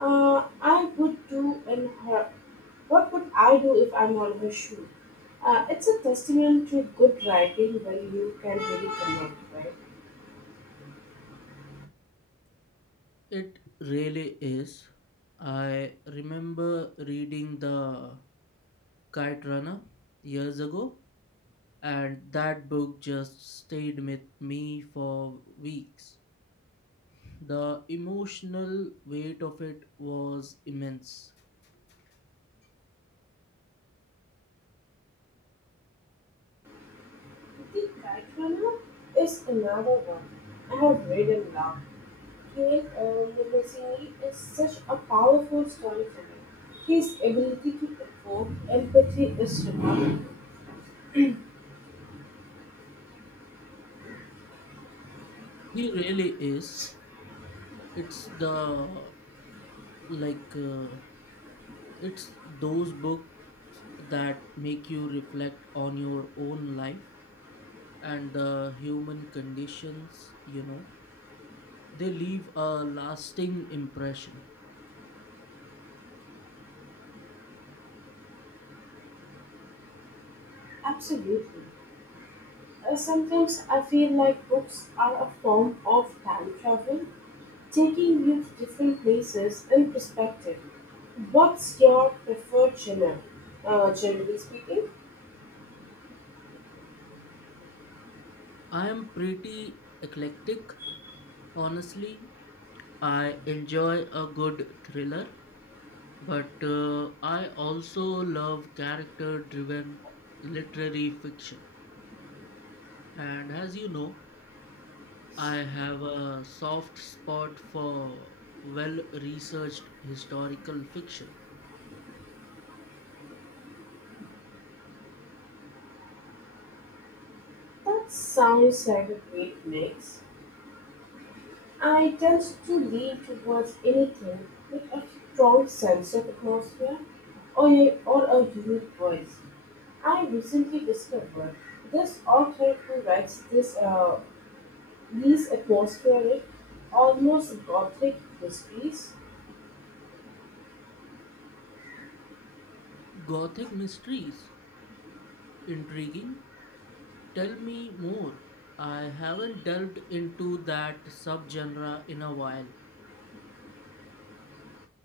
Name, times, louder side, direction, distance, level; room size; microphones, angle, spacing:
voice 1, 0.0-2.2 2.9-4.8 5.4-9.7 37.7-38.7 39.1-40.2 40.7-41.7 42.6-44.0 44.6-46.0 46.9-47.5 48.3-50.2 51.1-51.4 56.8-56.9 80.8-81.4 82.8-84.6 85.0-87.0 87.7-88.4 88.8-90.5 91.2-93.2 93.6-94.4 94.7-94.8 100.8-100.9 127.9-128.0 128.4-129.9 131.8-134.4 134.9-135.0 135.4-137.0 137.5-139.2 140.0-140.8 141.1-141.5 141.9-143.2 143.5-144.2 145.1-146.4 146.9-148.1 148.4-149.1, left 3 dB, 10° right, 2.5 m, -23 dB
voice 2, 13.8-14.9 15.4-18.2 19.1-19.8 20.2-20.9 21.8-26.1 27.3-31.3 55.7-56.8 57.9-59.1 60.1-61.0 62.0-63.2 64.0-67.0 68.0-70.8 71.9-74.4 98.7-99.7 100.0-100.6 101.5-102.3 103.0-105.3 106.2-110.0 110.4-111.6 113.1-114.1 115.4-118.3 118.6-121.3 153.1-154.5 155.7-156.4 157.3-158.4 158.8-162.7, left 2 dB, 50° left, 1.1 m, -33 dB
7.0 x 5.0 x 4.0 m
head